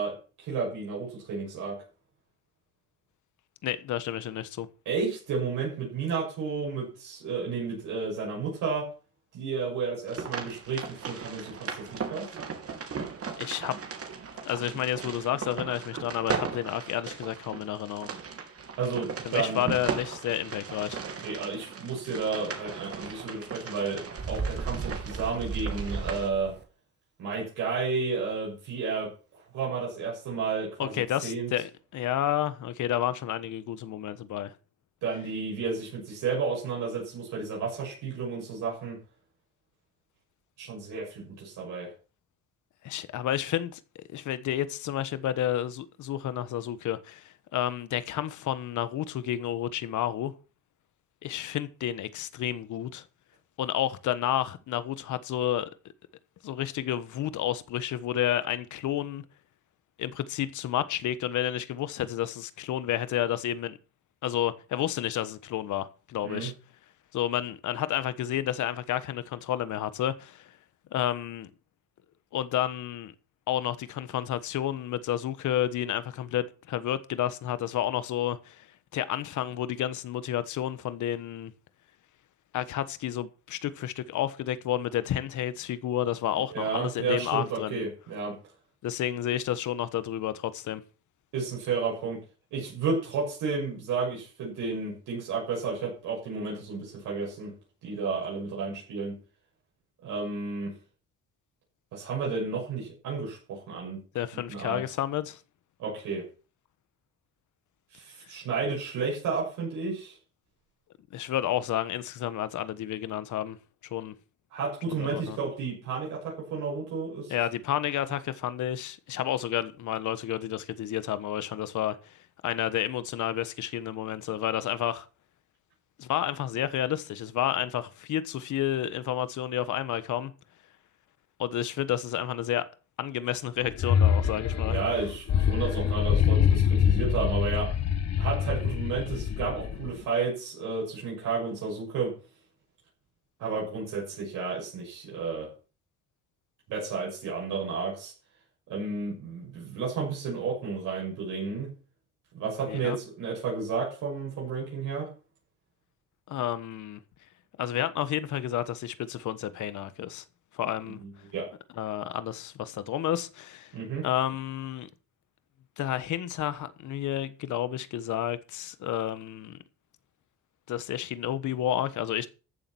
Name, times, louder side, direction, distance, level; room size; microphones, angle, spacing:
voice 1, 0.0-1.8 4.8-8.9 9.3-12.3 18.8-19.8 21.2-26.6 27.2-29.1 29.5-31.5 35.0-39.0 40.6-41.9 66.2-66.5 86.5-88.4 91.3-92.2 92.5-97.5 97.8-99.2 100.0-100.7 101.9-104.0 104.5-104.8 105.8-106.2 107.9-110.2 114.5-117.3 134.6-137.8 138.1-142.2 143.4-145.5 146.7-148.1 148.7-151.7 152.3-155.1 161.0-161.5 163.7-164.1, right 5 dB, 85° right, 6.7 m, -32 dB
voice 2, 3.6-4.7 13.4-13.8 14.4-18.1 19.2-21.0 30.8-34.5 42.8-43.8 44.1-50.3 51.2-53.0 53.6-55.7 56.4-59.2 60.0-63.8 64.2-66.5 67.1-70.5 70.9-71.5 72.3-73.1 73.5-78.7 78.9-81.5 82.5-87.8 88.8-90.8 104.1-105.4 111.1-113.6 113.9-114.1 114.9-115.4 117.3-122.2 122.4-125.0 126.0-130.3 131.4-132.7 133.0-134.8 152.7-153.0 156.3-157.0 157.6-160.2 160.5-161.0 161.8-163.7 164.0-164.9 165.8-169.6 170.7-172.3, left 12 dB, 80° left, 1.3 m, -30 dB
sound 1, 10.1-26.3, right 6 dB, 50° right, 3.0 m, -37 dB
Bird, 24.2-26.6, right 5 dB, 35° right, 1.9 m, -34 dB
sound 2, 133.6-140.0, left 8 dB, 60° left, 1.5 m, -25 dB
14.0 x 7.4 x 6.1 m
cardioid pair, 90°, 30 cm